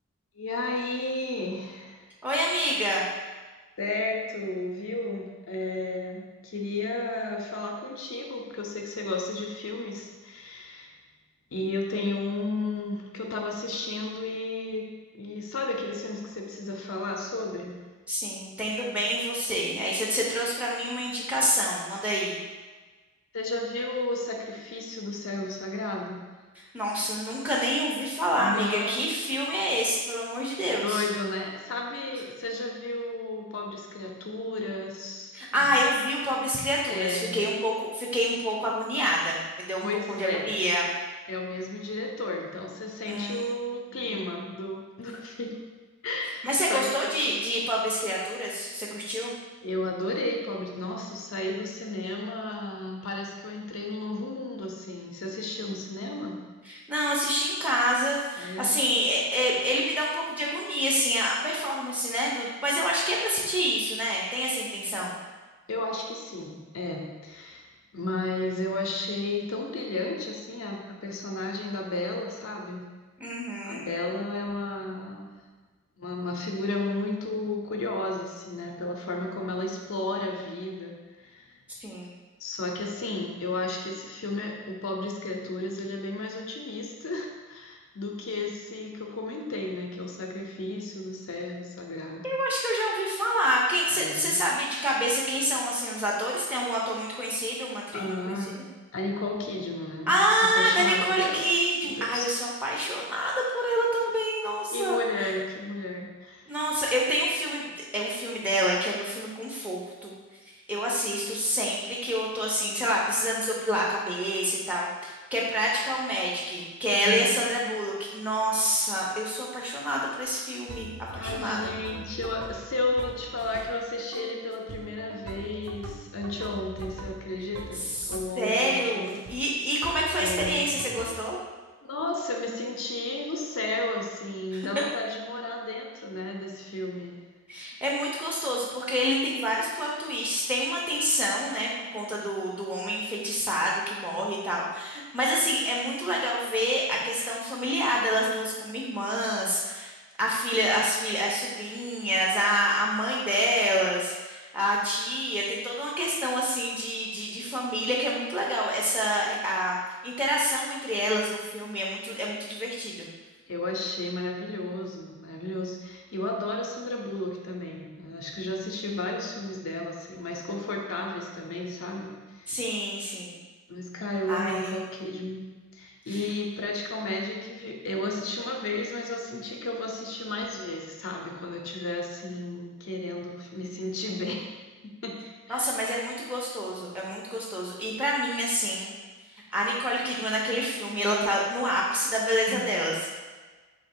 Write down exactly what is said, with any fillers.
E aí, Oi, amiga. certo, viu? É, queria falar contigo, porque eu sei que você gosta de filmes, e eu tenho um que eu tava assistindo e, e sabe aqueles filmes que você precisa falar sobre? Sim, entendo bem você. Aí você você trouxe pra mim uma indicação. Manda aí. Você já viu O Sacrifício do Servo Sagrado? Nossa, eu nunca nem ouvi falar, amiga. Que filme é esse, pelo amor de Deus? Doido, né? Sabe, você já viu Pobres Criaturas? Ah, eu vi o Pobres Criaturas. Fiquei um pouco, fiquei um pouco agoniada. Me deu um pouco Pois de é, agonia. é o mesmo diretor, então você sente Hum. o clima do, do filme. Mas você Só gostou de, de Pobres Criaturas? Você curtiu? Eu adorei, pobre. Nossa, eu saí do cinema, parece que eu entrei num novo mundo, assim. Você assistiu no cinema? Não, assisti em casa. É. Assim, é- é- ele me dá um pouco de agonia, assim, a performance, né? do- Mas eu acho que é pra sentir isso, né? Tem essa intenção. Eu acho que sim, é. Mas eu achei tão brilhante, assim, a, a personagem da Bella, sabe? A Uhum. Bella é uma, uma, uma figura muito curiosa, assim, né? Pela forma como ela explora a vida. Sim. Só que, assim, eu acho que esse filme, O Pobres Criaturas, ele é bem mais otimista do que esse que eu comentei, né? Que é o Sacrifício do Servo Sagrado. Acho que eu já ouvi falar. Quem, você É. sabe de cabeça quem são assim os atores? Tem algum ator muito conhecido, uma atriz muito conhecida? A, a Nicole Kidman, né? Sou Ah, da apaixonada por Nicole ela. Kidman. Ai, eu sou Isso. apaixonada por ela também, Que nossa. mulher, que mulher. Nossa, eu tenho um filme, é um filme dela que é meu filme conforto. Eu assisto sempre que eu tô assim, sei lá, precisando desopilar a cabeça e tal. Que é Practical Magic, que é ela e a Sandra Bullock. Nossa, eu sou apaixonada por esse filme. Ai, Apaixonada. gente, eu, se eu te falar que eu assisti ele pela primeira vez anteontem, você acredita? Ou ontem, Sério? enfim. E, e como é que foi a experiência? Você gostou? Nossa, eu me senti no céu, assim, dá vontade de morar dentro, né, desse filme. É muito gostoso, porque ele tem vários plot twists. Tem uma tensão, né, por conta do, do homem enfeitiçado que morre e tal. Mas, assim, é muito legal ver a questão familiar delas duas como irmãs, a filha, as filhas, as sobrinhas, a, a mãe delas, a tia. Tem toda uma questão, assim, de, de, de família que é muito legal. Essa, a interação entre elas no filme é muito, é muito divertido. Eu achei maravilhoso, maravilhoso. E eu adoro a Sandra Bullock também. Eu acho que eu já assisti vários filmes dela, assim, mais confortáveis também, sabe? Sim, sim. Mas, cara, eu amo a Nicole Ai. Kidman. E Practical Magic, eu assisti uma vez, mas eu senti que eu vou assistir mais vezes, sabe? Quando eu estiver, assim, querendo me sentir bem. Nossa, mas é muito gostoso, é muito gostoso. E pra mim, assim, a Nicole Kidman naquele filme, ela tá no ápice da beleza delas.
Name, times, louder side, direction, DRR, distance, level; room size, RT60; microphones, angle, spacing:
voice 1, 0.4-2.1 3.8-10.9 11.5-14.9 15.1-17.7 23.3-26.2 28.4-29.0 30.8-35.3 35.6-35.7 36.9-37.4 39.8-40.5 41.3-45.5 46.0-46.3 46.7-47.4 49.6-56.4 58.4-58.7 65.7-72.8 73.6-75.3 76.0-81.5 82.4-92.2 93.9-94.4 97.9-98.6 98.9-101.4 101.8-102.3 104.7-106.4 117.0-117.3 121.1-129.1 130.2-130.7 131.8-137.2 163.5-172.6 173.7-175.4 175.7-184.5 184.8-185.1 185.5-185.7 192.5-192.7, left 2 dB, 70° left, 1 dB, 0.6 m, -33 dB
voice 2, 2.2-3.0 18.1-22.4 26.7-31.1 35.3-40.9 43.1-43.5 43.9-44.2 46.4-49.3 56.7-65.2 73.2-73.8 81.7-82.1 92.2-98.3 100.1-105.0 106.5-110.1 110.7-121.7 127.7-131.4 134.5-134.6 137.5-149.9 150.2-159.8 160.0-163.1 172.5-173.4 174.3-174.8 176.1-176.3 185.5-188.9 189.5-193.1, equal, 5° right, -4 dB, 0.6 m, -28 dB
sound 1, 120.2-120.3 120.7-123.8 124.1-124.4 124.7-128.3 128.7-129.4 129.8-131.1, right 2 dB, 85° right, 0.5 m, -42 dB
3.2 x 2.9 x 4.4 m, 1.3 s
head